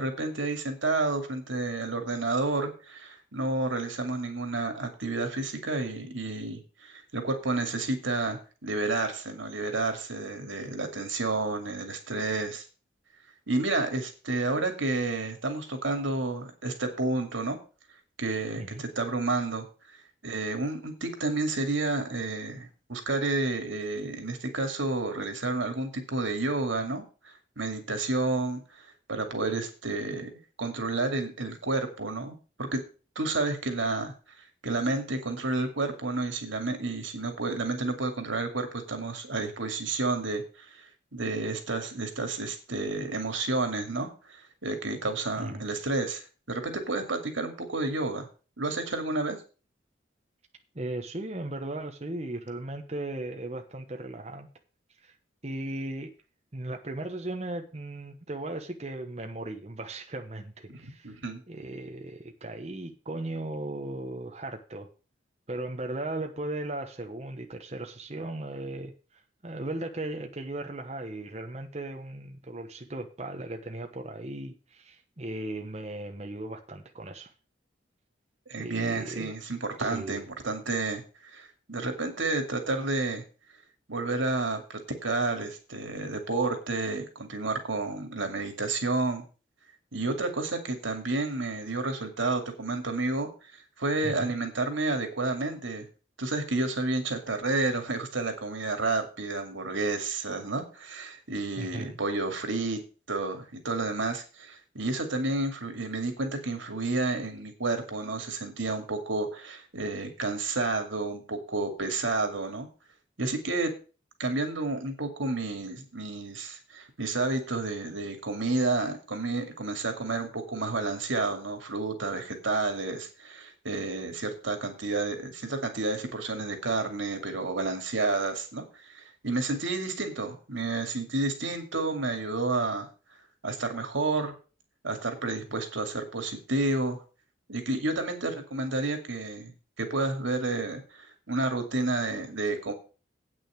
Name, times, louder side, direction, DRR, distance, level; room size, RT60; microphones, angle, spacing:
voice 1, 0.0-12.6 13.5-17.6 18.2-19.6 20.2-28.8 29.1-30.3 30.6-32.8 33.2-34.1 34.6-40.9 41.1-46.2 46.5-48.3 48.6-49.4 60.7-60.8 61.0-61.4 78.5-81.0 81.3-83.2 83.9-89.3 89.9-93.3 93.8-95.9 96.2-102.8 103.1-112.7 113.2-113.7 114.2-132.9 133.4-134.3 134.8-137.0 137.5-139.5 139.8-142.7, right 2 dB, 90° right, 6 dB, 2.5 m, -30 dB
voice 2, 45.4-45.7 50.7-54.5 55.0-55.1 55.4-56.1 56.5-64.9 65.5-77.3 78.6-79.4 79.8-80.3 94.0-94.3 101.6-102.0, right 2 dB, 35° right, 4 dB, 1.1 m, -37 dB
8.7 x 6.3 x 7.6 m, 0.35 s
head